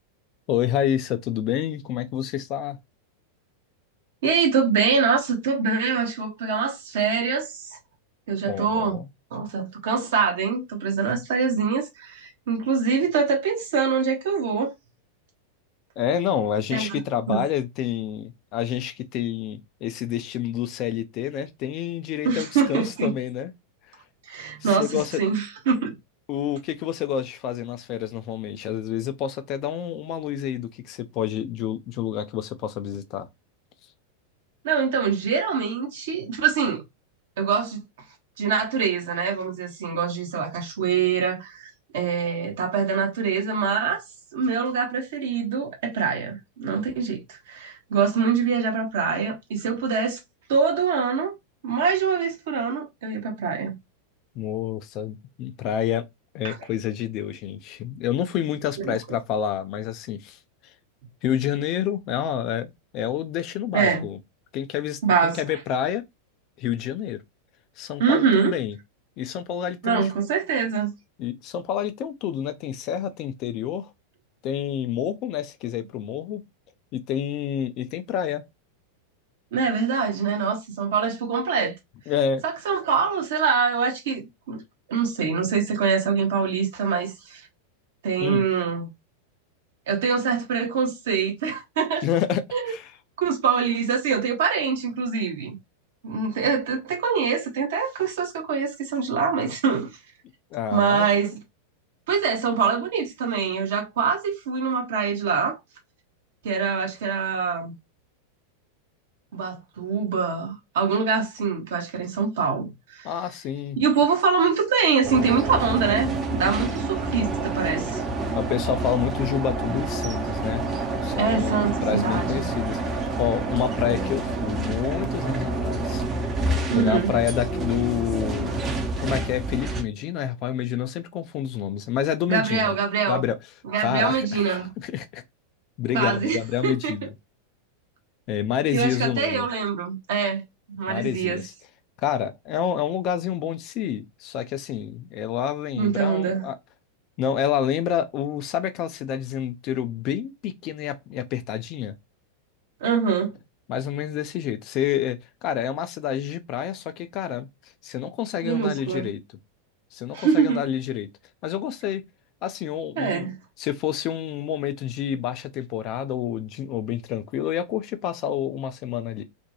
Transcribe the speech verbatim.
Oi, Raíssa, tudo bem? Como é que você está? E aí, tô bem? Nossa, tô bem. Eu acho que vou pegar umas férias. Eu já tô, Ó, nossa, tô cansada, hein? Tô precisando de umas fériasinhas. Inclusive, tô até pensando onde é que eu vou. é, não, a gente que trabalha tem, a gente que tem esse destino do C L T, né? Tem direito ao descanso também, né? Você Nossa, gosta, sim. o que que você gosta de fazer nas férias normalmente? Às vezes eu posso até dar um- uma luz aí do que que você pode de, um- de um lugar que você possa visitar. Não, então, geralmente, tipo assim, eu gosto de, de natureza, né? Vamos dizer assim, gosto de, sei lá, cachoeira, é, tá perto da natureza, mas o meu lugar preferido é praia. Não tem jeito. Gosto muito de viajar pra praia. E se eu pudesse, todo ano, mais de uma vez por ano, eu ia pra praia. Moça, praia é coisa de Deus, gente. Eu não fui em muitas praias para falar, mas assim, Rio de Janeiro é, uma- é, é o destino É, básico. Quem quer, vis- quem quer básico. ver praia, Rio de Janeiro. São Paulo Uhum. também. E São Paulo ali tem Não, uns, com certeza. e São Paulo ali tem um tudo, né? Tem serra, tem interior, tem morro, né? Se quiser ir pro morro, e tem e tem praia. Não é verdade, né? Nossa, São Paulo é tipo completo. É, Só que São Paulo, sei lá, eu acho que. Não sei, não sei se você conhece alguém paulista, mas tem. hum. Eu tenho um certo preconceito com os paulistas. Assim, eu tenho parente, inclusive. Eu até conheço, tem até pessoas que eu conheço que são de lá, mas. Ah, mas Mas. Pois é, São Paulo é bonito também. Eu já quase fui numa praia de lá, que era, acho que era Ubatuba, algum lugar assim, que eu acho que era em São Paulo. ah, sim. E o povo fala muito bem, assim, tem muita onda, né? Dá muito surfista, parece. O pessoal fala muito de Ubatuba e Santos, né? É, São Santos, praias bem verdade. conhecidas. Ó, uma praia que eu fui muitos anos atrás. Foi na Uhum. praia daqui do. Como é que é? Felipe Medina? É Rafael Medina? Eu sempre confundo os nomes. Mas é do Gabriel, Medina. Gabriel. Gabriel. Gabriel Cara, Medina, obrigado, quase. Gabriel Medina. É, Eu acho que Maresias o até eu nome. lembro. É, Maresias. Maresias. Cara, é um, é um lugarzinho bom de se ir. Só que assim, ela Muita lembra. um- onda. a- Não, ela lembra o. Sabe aquela cidadezinha do interior bem pequena e a- e apertadinha? Uhum. Mais ou menos desse jeito. Você, cara, é uma cidade de praia, só que, cara, você não consegue andar ali Minúscula. direito. Você não consegue andar ali direito. Mas eu gostei. Assim, um, um- É. se fosse um momento de baixa temporada ou, de- ou bem tranquilo, eu ia curtir passar o- uma semana ali.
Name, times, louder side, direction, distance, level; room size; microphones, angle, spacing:
voice 1, 0.5-2.8 8.4-9.1 16.0-23.5 24.6-25.2 26.3-33.3 54.4-56.1 56.3-60.4 61.2-64.2 64.5-66.0 66.6-67.2 67.8-68.8 69.2-70.1 71.2-73.9 74.4-76.4 76.9-78.4 82.1-82.4 88.2-88.4 92.0-92.4 92.7-92.8 100.5-101.1 113.0-113.8 118.3-120.6 121.0-126.0 126.7-128.6 129.0-132.7 133.1-133.4 133.8-135.2 135.8-137.1 138.3-139.5 140.9-141.4 142.0-146.6 147.2-151.9 153.7-157.5 157.8-159.2 159.9-161.1 161.4-162.0 162.4-163.3 163.6-169.2, left 10 dB, 40° left, 0.4 m, -28 dB
voice 2, 4.2-7.8 8.3-9.0 9.3-14.7 16.7-17.0 17.3-17.4 22.2-23.1 24.3-26.0 34.6-36.8 37.4-37.8 38.4-44.0 44.3-50.2 50.5-51.3 51.6-53.8 56.4-56.6 58.9-59.0 63.7-64.0 65.0-65.4 68.0-68.6 69.8-70.9 79.5-81.8 82.4-84.6 84.9-87.4 88.0-88.9 89.9-92.1 92.5-92.7 93.2-95.6 96.0-99.9 100.7-101.4 102.1-105.6 106.4-107.7 109.3-113.1 113.8-118.0 121.2-122.5 126.7-127.1 132.3-133.2 133.6-134.7 135.9-136.9 138.7-140.4 140.7-141.4 145.8-146.5 152.8-153.3 158.4-159.1 160.1-160.6 163.0-163.3, right 6 dB, 55° right, 0.8 m, -24 dB
sound 1, 115.0-129.8, right 2 dB, 20° right, 0.5 m, -28 dB
2.5 x 2.2 x 2.8 m
figure-of-eight pair, 90°, 0 cm